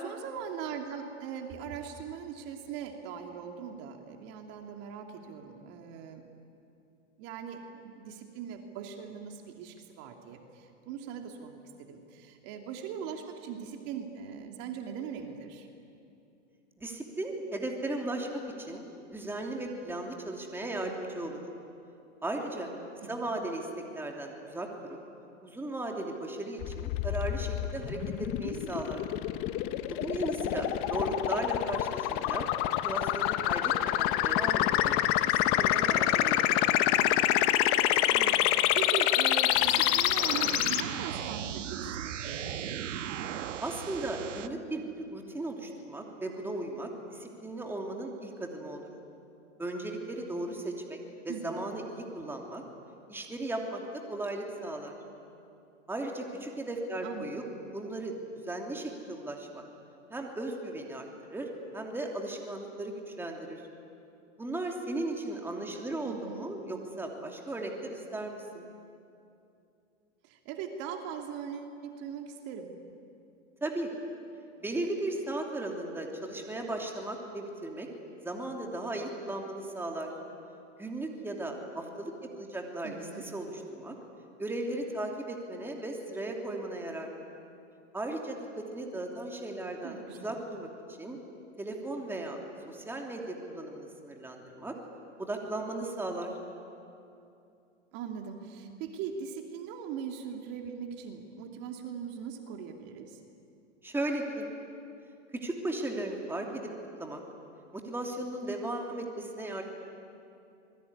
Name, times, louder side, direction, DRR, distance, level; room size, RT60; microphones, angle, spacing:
voice 1, 0.0-6.3 7.2-15.7 23.0-23.3 30.4-30.7 37.9-42.7 51.3-51.7 57.0-57.4 66.0-66.5 70.2-72.7 82.8-83.2 89.8-90.4 97.9-103.2, right 7 dB, 40° right, 4 dB, 2.6 m, -40 dB
voice 2, 16.8-18.9 19.1-21.4 22.2-22.7 23.1-23.7 23.9-25.0 25.4-29.0 29.9-32.5 32.8-34.9 35.3-36.5 43.6-48.9 49.6-51.0 51.2-52.6 53.1-53.8 54.1-54.9 55.9-57.4 57.7-58.1 58.4-59.6 60.1-63.6 64.4-68.7 73.6-73.9 74.6-77.9 78.2-80.1 80.8-83.0 83.3-84.0 84.4-87.1 87.9-90.7 91.0-91.2 91.6-92.4 92.7-94.7 95.2-96.3 103.8-104.5 105.4-106.7 107.0-107.2 107.7-109.6, right 2 dB, 5° right, 1 dB, 3.0 m, -36 dB
sound 1, 26.6-40.8, left 14 dB, 35° left, 1.3 m, -27 dB
sound 2, 39.5-44.5, right 10 dB, 75° right, 1.5 m, -37 dB
26.5 x 21.0 x 9.8 m, 2.6 s
hypercardioid pair, 125°, 38 cm